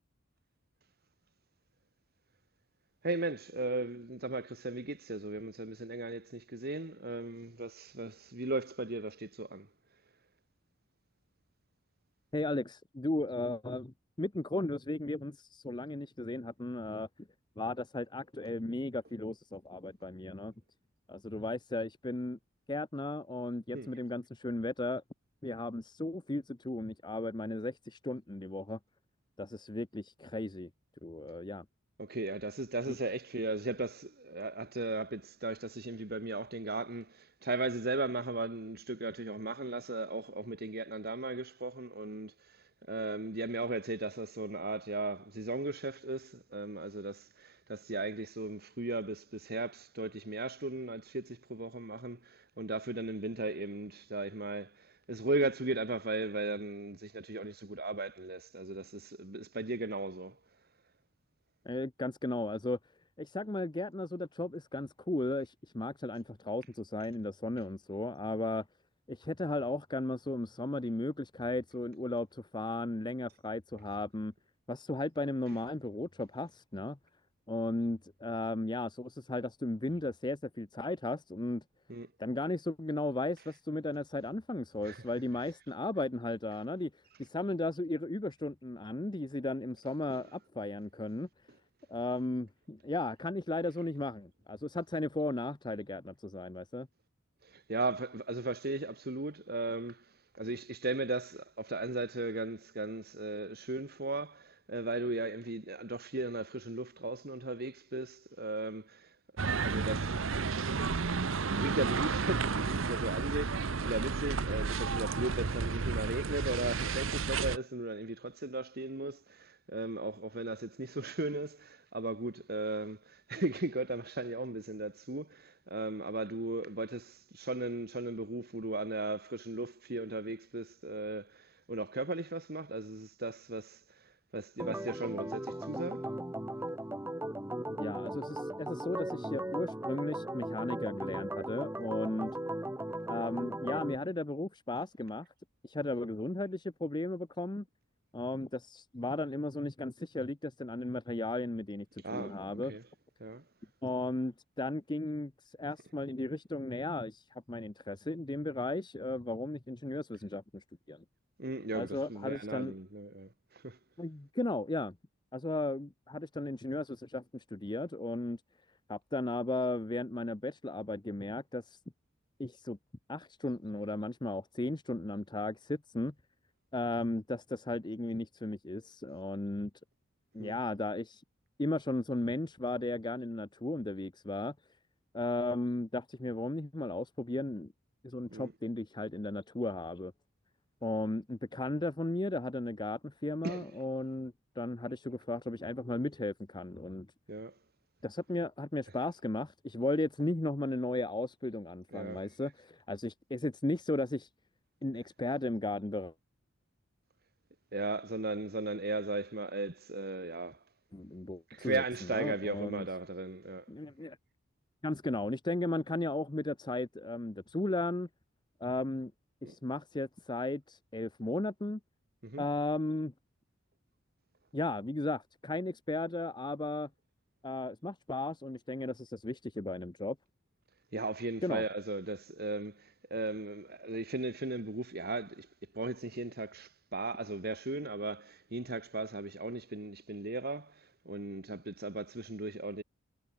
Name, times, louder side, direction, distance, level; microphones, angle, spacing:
voice 1, 3.0-9.7 23.7-23.9 32.0-42.3 42.9-60.4 75.5-75.6 81.9-82.1 84.8-85.3 90.1-90.3 91.5-91.6 97.4-100.0 100.3-109.1 109.5-133.8 134.3-136.1 152.0-152.9 153.2-153.4 161.4-163.8 180.4-180.6 188.3-188.6 193.4-193.8 197.3-197.5 198.9-199.0 201.9-202.5 207.7-210.6 211.5-213.7 219.4-219.6 222.2-222.5 230.9-235.5 235.7-242.8, right 2 dB, 50° right, 2.4 m, -37 dB
voice 2, 12.3-13.9 14.2-17.1 17.6-20.5 21.1-22.4 22.7-25.0 25.4-28.8 29.4-30.7 31.0-31.6 32.9-33.0 61.6-62.8 63.2-68.6 69.1-74.3 74.7-77.0 77.5-81.6 82.2-91.3 91.9-96.9 137.7-142.4 143.1-145.3 145.6-147.6 148.1-152.8 153.8-161.0 161.7-162.7 164.0-165.0 165.3-168.4 168.9-171.8 172.4-172.8 173.1-176.1 176.7-179.7 180.3-181.2 181.6-184.5 185.1-187.7 188.0-190.1 190.8-197.1 198.0-204.3 204.8-206.1 210.9-211.8 212.1-212.8 213.7-214.2 214.8-218.1 218.6-219.1 219.4-221.8 222.4-223.1 224.5-226.9 227.4-230.2 231.4-231.6, left 2 dB, 20° left, 0.8 m, -35 dB
sound 1, 109.4-117.6, right 4 dB, 85° right, 0.8 m, -32 dB
Organ, 134.6-144.0, right 1 dB, 10° right, 1.9 m, -38 dB
head